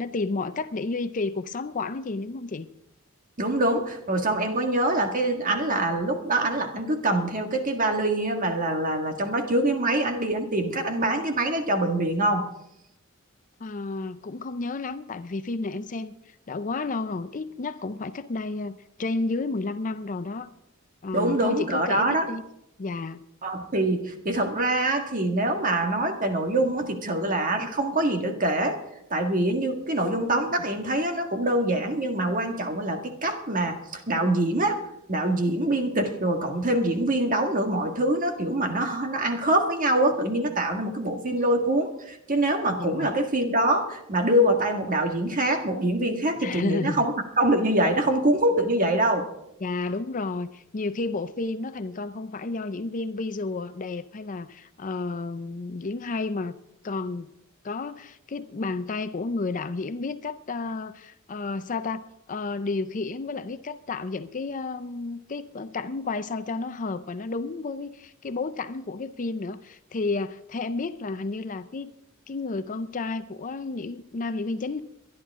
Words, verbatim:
tìm mọi cách để duy trì cuộc sống của ảnh cái gì đúng không chị? Đúng đúng. Rồi xong em có nhớ là cái ảnh là lúc đó ảnh là anh cứ cầm theo cái cái vali và là, là là trong đó chứa cái máy, anh đi anh tìm cách anh bán cái máy đó cho bệnh viện không? À, cũng không nhớ lắm tại vì phim này em xem đã quá lâu rồi, ít nhất cũng phải cách đây trên dưới mười lăm năm rồi đó. À, đúng đúng chị cỡ đó đó. Đi. Dạ. Thì thì thật ra thì nếu mà nói về nội dung thì thực sự là không có gì để kể. Tại vì như cái nội dung tóm tắt thì em thấy nó cũng đơn giản, nhưng mà quan trọng là cái cách mà đạo diễn á, đạo diễn biên kịch rồi cộng thêm diễn viên đóng nữa, mọi thứ nó kiểu mà nó nó ăn khớp với nhau á, tự nhiên nó tạo nên một cái bộ phim lôi cuốn. Chứ nếu mà cũng là cái phim đó mà đưa vào tay một đạo diễn khác, một diễn viên khác thì chị nghĩ nó không thành công được như vậy, nó không cuốn hút được như vậy đâu. Dạ đúng rồi, nhiều khi bộ phim nó thành công không phải do diễn viên visual đẹp hay là uh, diễn hay, mà còn có cái bàn tay của người đạo diễn biết cách uh, uh, sao ta uh, điều khiển, với lại biết cách tạo dựng cái uh, cái cảnh quay sao cho nó hợp và nó đúng với cái, cái bối cảnh của cái phim nữa. Thì uh, theo em biết là hình như là cái cái người con trai của những nam diễn viên chính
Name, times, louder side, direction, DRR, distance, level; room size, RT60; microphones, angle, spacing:
voice 1, 0.0-2.7 13.6-20.5 21.0-22.4 22.8-23.2 42.8-43.1 46.4-47.1 49.6-56.6 56.8-57.3 57.6-62.0 62.3-71.9 72.3-74.8, left 3 dB, 40° left, 12 dB, 0.5 m, -31 dB
voice 2, 3.4-12.5 21.1-22.3 23.4-28.8 29.1-34.8 35.1-49.3, right 1 dB, 40° right, 5 dB, 1.7 m, -24 dB
23.0 x 11.0 x 3.6 m, 0.81 s
head